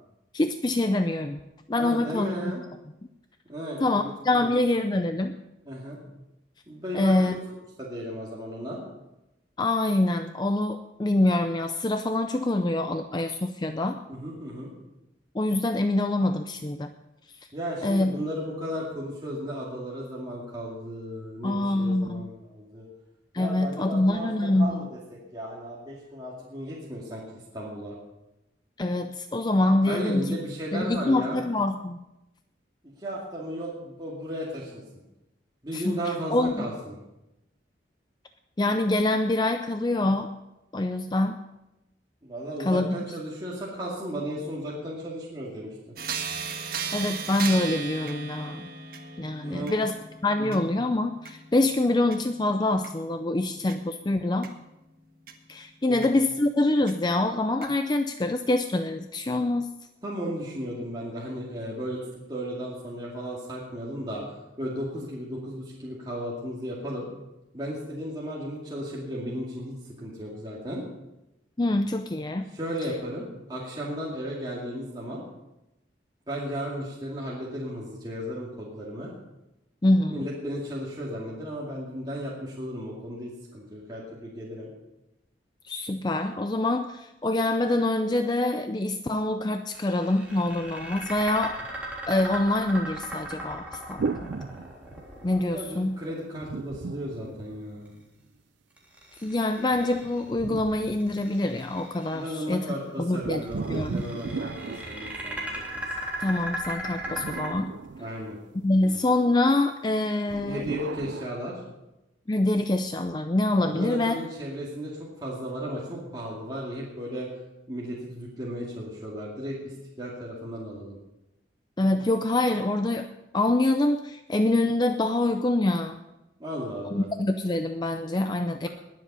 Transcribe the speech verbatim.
Hiçbir şey demiyorum. Ben Ha, ona konsantre ee, oldum. ha, Tamam, anladım. camiye geri dönelim. Hı hı. Ee, Bayılabiliyorsun usta diyelim o zaman ona. aynen, onu bilmiyorum ya. Sıra falan çok oluyor Ayasofya'da. Hı hı hı. Hı. O yüzden emin olamadım şimdi. Ya Ee, şimdi bunları bu kadar konuşuyoruz. Ne adalara zaman kaldı, ne bir şeye aa, zaman kaldı. Ya evet, ben buna adalar daha süre kal önemli. mı desek ya? Hani beş gün altı gün yetmiyor sanki İstanbul'a. Evet, o zaman Aynen, diyelim ki öyle bir şeyler var iki hafta ya. kalsın. İki hafta mı, yok bu buraya taşınsın. Bir gün daha fazla O, kalsın. yani gelen bir ay kalıyor. O yüzden Bana uzaktan kalabilir. çalışıyorsa kalsın. Bana en son uzaktan çalışmıyoruz demişti. Evet, ben de öyle biliyorum ya. Yani Yani. biraz Hı temelli hı. oluyor ama beş gün bile onun için fazla aslında bu iş temposuyla. Yine de Evet. biz sığdırırız ya. O zaman erken çıkarız, geç döneriz. Bir şey olmaz. Tam onu düşünüyordum ben de. Hani e, böyle tutup da öğleden sonraya falan sarkmayalım da böyle dokuz gibi, dokuz buçuk gibi kahvaltımızı yapalım. Ben istediğim zaman remote çalışabilirim. Benim için hiç sıkıntı yok zaten. Hı, çok iyi. Şöyle yaparım. Akşamdan eve geldiğimiz zaman ben yarın işlerini hallederim, hızlıca yazarım kodlarımı. Hı hı. Millet beni çalışıyor zanneder ama ben dünden yapmış olurum. O konuda hiç sıkıntı yok. Her türlü gelirim. Süper. O zaman o gelmeden önce de bir İstanbul kart çıkaralım. Ne olur ne olmaz. Veya e, online mı girse acaba İstanbul kartı? Ne Tabii diyorsun? kredi kartı basılıyor zaten ya. Yani bence bu uygulamayı indirebilir ya. O kadar Ben ona yeterli kart olur basarım. diye Ben ona, ben düşünüyorum. ona kart basarım. Hiç zahmet etmez. Tamam, sen kart bas o zaman. Aynen. E, sonra e, Hediyelik eşyalar. hediyelik eşyalar ne alabilir ve Bunların çevresinde çok fazla var ama çok pahalı var ya, hep böyle milleti düdüklemeye çalışıyorlar. Direkt İstiklal evet, alalım. evet, yok, hayır, orada almayalım. Eminönü'nde daha uygun ya. Allah Onu Allah. da götürelim bence. Aynen.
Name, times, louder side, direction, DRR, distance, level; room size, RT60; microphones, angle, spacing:
voice 1, 0.3-1.4 1.7-2.5 3.8-5.4 6.9-7.4 9.6-14.0 15.3-16.9 17.8-18.1 21.4-22.3 23.3-24.8 28.8-30.4 30.7-32.0 35.7-36.7 38.6-40.3 40.7-41.4 42.6-43.0 46.9-48.7 49.2-49.9 50.2-54.5 55.5-59.7 71.6-72.5 79.8-80.3 85.6-91.6 92.1-94.3 95.2-96.0 99.2-102.7 103.0-103.4 103.7-104.0 106.2-107.7 108.6-110.6 112.3-114.1 121.8-123.1 123.3-126.0 126.9-128.7, left 2 dB, 25° left, 8 dB, 0.5 m, -25 dB
voice 2, 1.8-2.6 3.5-4.5 5.7-6.0 6.7-7.4 7.8-8.8 14.1-14.7 17.5-22.9 23.3-27.2 27.5-28.0 29.8-31.4 33.0-34.8 35.6-37.0 42.2-45.9 49.4-49.8 50.4-50.7 55.9-56.0 60.0-67.1 67.5-70.9 72.5-75.2 76.3-79.1 80.1-84.7 95.5-97.9 102.1-105.5 105.7-105.8 108.0-108.4 108.7-109.0 110.4-111.6 113.6-117.3 117.7-121.0 126.4-127.1, equal, 25° right, -6 dB, 2.4 m, -35 dB
sound 1, 46.0-55.3 56.0-56.1 56.9-57.0 57.6-57.7, right 5 dB, 55° right, 1.5 m, -37 dB
sound 2, 89.7-95.9 98.8-100.3 100.9-102.2 103.5-107.5, right 1 dB, 10° right, 3.4 m, -37 dB
sound 3, 94.0-95.4 96.4-98.0 99.7-101.7 103.2-105.8 106.9-108.8 110.3-111.3, right 4 dB, 85° right, 0.5 m, -36 dB
20.5 x 7.6 x 5.5 m, 0.95 s
head